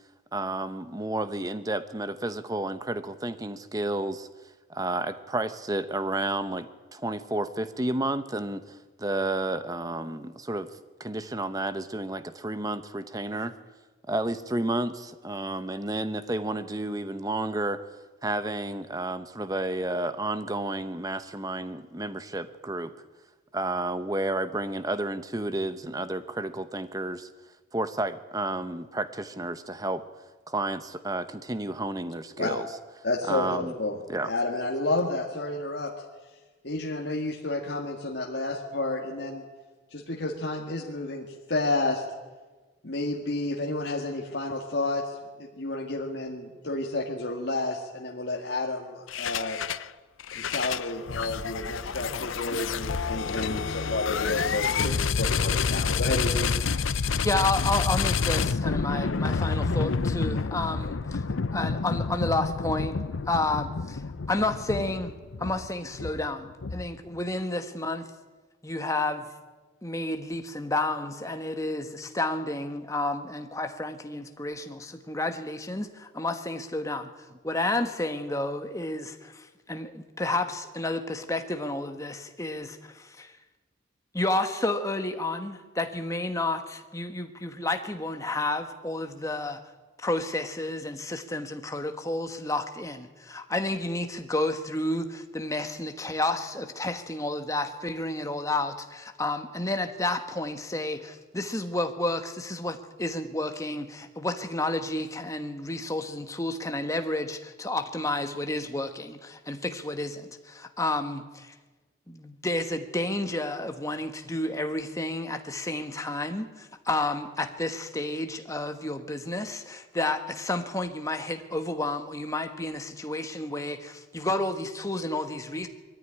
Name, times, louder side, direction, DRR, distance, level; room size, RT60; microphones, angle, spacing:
voice 1, 0.3-4.3 4.7-10.7 11.0-13.5 14.1-17.8 18.2-22.9 23.5-27.3 27.7-30.0 30.5-32.7 33.3-33.7 34.1-34.3, right 2 dB, 20° right, 11 dB, 0.9 m, -31 dB
voice 2, 33.0-34.0 34.2-35.9 36.6-39.4 39.9-42.0 42.8-49.6 50.3-56.5 57.0-57.1, left 2 dB, 60° left, -1 dB, 1.9 m, -30 dB
sound 1, 49.1-49.9 50.2-67.1, left 5 dB, 85° left, 0.7 m, -29 dB
voice 3, 57.2-61.2 61.5-63.0 63.2-64.0 64.3-65.1 65.4-68.1 68.6-69.3 69.8-77.1 77.4-83.4 84.1-89.6 90.0-111.5 112.1-125.7, left 2 dB, 15° left, 7 dB, 1.3 m, -31 dB
21.5 x 14.5 x 10.0 m, 1.3 s
head